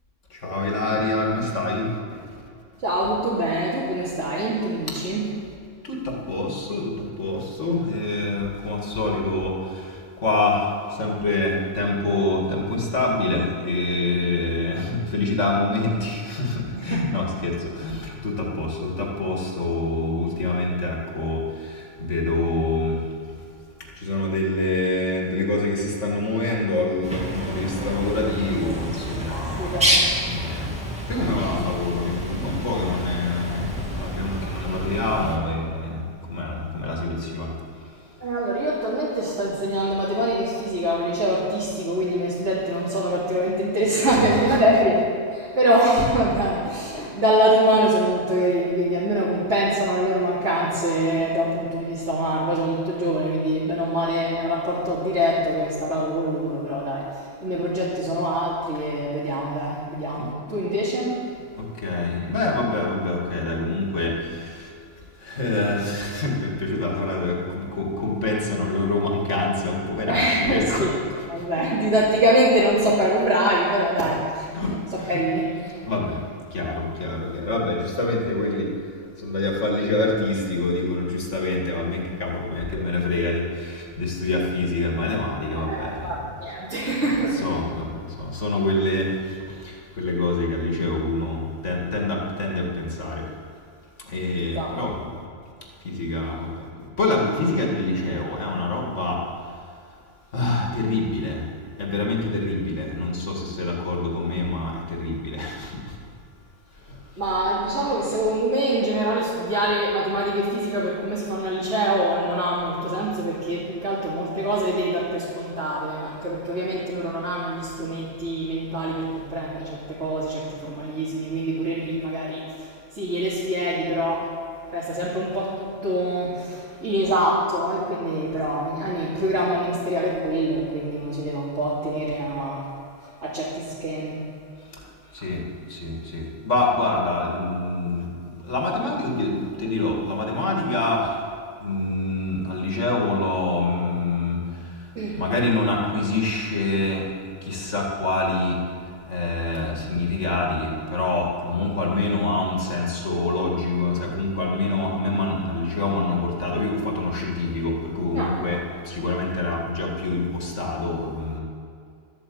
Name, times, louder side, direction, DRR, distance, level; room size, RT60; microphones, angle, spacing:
voice 1, 0.4-1.9 5.9-6.9 7.2-9.5 10.2-10.6 11.0-17.5 17.8-21.4 22.0-23.0 24.0-29.9 30.3-30.6 31.1-36.0 36.3-37.5 44.1-44.6 60.2-60.3 61.8-64.1 65.3-67.4 67.7-70.9 71.6-71.7 74.5-74.7 75.1-75.2 75.9-76.2 76.5-78.7 79.2-83.4 84.0-86.1 87.4-87.8 88.2-89.1 90.0-91.4 91.6-93.2 94.1-95.0 95.8-96.5 97.0-99.2 100.3-101.4 101.8-105.7 135.2-135.4 135.7-138.1 138.5-141.1 141.6-144.4 145.2-147.0 147.5-148.6 149.1-158.6 158.9-161.4, left 2 dB, 65° left, -1 dB, 2.4 m, -25 dB
voice 2, 2.8-5.3 16.7-17.0 29.2-30.1 38.2-45.0 45.3-61.3 70.1-71.0 71.3-74.5 75.1-75.8 85.6-87.4 94.5-94.7 107.2-122.7 122.9-124.3 124.7-132.7 133.2-134.2 144.9-145.2 158.1-158.3 158.7-158.8, right 1 dB, 60° right, -8 dB, 2.8 m, -24 dB
Bird, 27.0-35.4, equal, 5° right, 1.8 m, -28 dB
13.5 x 8.6 x 7.9 m, 2.3 s
omnidirectional pair, 1.3 m